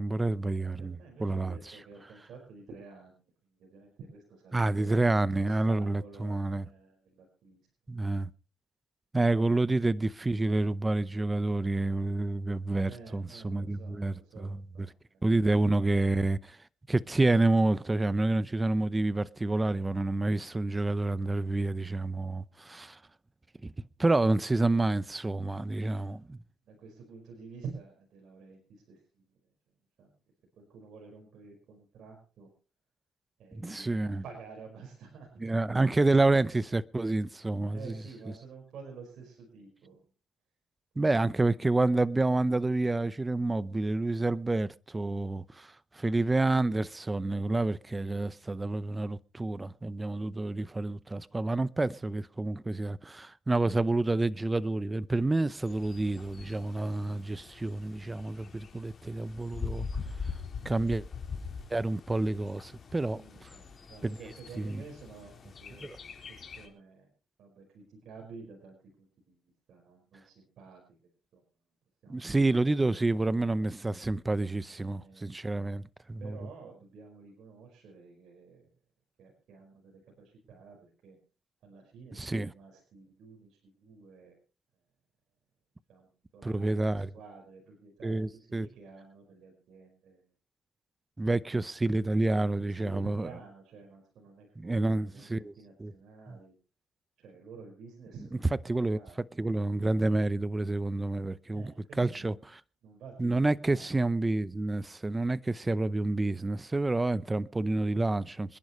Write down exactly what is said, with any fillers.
Non vorrei sbagliarmi con la In Lazio. realtà il contratto è di tre anni, quindi ovviamente questo Ah, di tre sarebbe anni, eh, allora ho letto riscattato male. eh, l'acquisto. Eh. Eh, con l'Udite è difficile rubare i giocatori, eh, vi avverto, Eh, eh, insomma, lo ti so, lo so, avverto, perché infatti. l'Udite è uno che, che tiene molto, cioè, a meno che non ci sono motivi particolari, ma non ho mai visto un giocatore andare via, diciamo. Però non si sa mai, insomma, diciamo. Da questo punto di vista De Laurentiis è simile, cioè, diciamo che se qualcuno vuole rompere il contratto eh, Sì. inizia a pagare Eh, abbastanza. Anche De Laurentiis è così, insomma. Sì, Eh sì, sì, ma sì. sono un po' dello stesso tipo. Beh, anche perché quando abbiamo mandato via Ciro Immobile, Luis Alberto, Felipe Anderson, là perché c'è stata proprio una rottura, e abbiamo dovuto rifare tutta la squadra, ma non penso che comunque sia una cosa voluta dai giocatori, per, per me è stato l'udito, diciamo, una gestione, diciamo, tra virgolette, che ha voluto cambiare un po' le cose, però Ma per se- secondo dirti... me sono due persone, vabbè, criticabili da tanti punti di vista, no? Non simpatiche, insomma, possiamo Sì, lo dito sì, pure a me non mi sta simpaticissimo, Eh, sinceramente. però dobbiamo riconoscere che, che- che hanno delle capacità perché alla fine sono Sì, rimasti gli unici due, eh, diciamo, titolari delle proprietari. squadre, Sì, proprietari, sì, sì. che hanno delle aziende Vecchio stile italiano, stile diciamo. italiano, cioè non sono né E non, club né sì, sì. multinazionali, cioè loro il business lo Infatti fanno quello, da, infatti quello è un grande merito pure secondo me, perché eh, comunque il perché non, calcio non va non è che sia un titolato. business, non è che sia proprio un business, però è un trampolino di lancio,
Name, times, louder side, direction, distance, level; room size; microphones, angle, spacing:
voice 1, 0.0-1.8 4.5-6.7 7.9-8.3 9.1-14.9 15.2-16.6 16.9-23.0 24.0-26.4 33.5-34.2 35.4-37.9 41.0-59.9 60.6-61.0 61.7-63.2 64.0-64.2 64.6-64.8 65.8-66.0 72.1-75.8 76.1-76.4 82.1-82.5 86.4-87.1 88.0-88.7 91.2-93.3 94.6-95.5 95.8-95.9 96.3-96.4 98.7-99.0 99.4-102.6 103.2-108.6, right 2 dB, 20° right, 0.7 m, -28 dB
voice 2, 0.7-5.0 5.2-7.6 9.5-9.7 12.8-15.2 25.9-26.2 26.7-29.2 30.0-30.1 30.6-32.5 33.4-35.3 37.7-40.0 40.9-41.4 63.1-65.9 66.3-67.1 67.4-70.8 71.3-71.4 72.0-72.4 73.1-73.4 74.9-75.3 76.2-78.7 79.2-81.2 81.6-84.3 85.9-86.1 86.3-90.2 91.6-91.7 92.3-96.5 97.2-98.5 99.0-99.2 101.5-102.4 102.8-103.9, right 5 dB, 70° right, 5.2 m, -50 dB
Bird, 55.7-66.7, left 5 dB, 45° left, 4.3 m, -43 dB
26.5 x 10.5 x 3.2 m
cardioid pair, 90°, 0 cm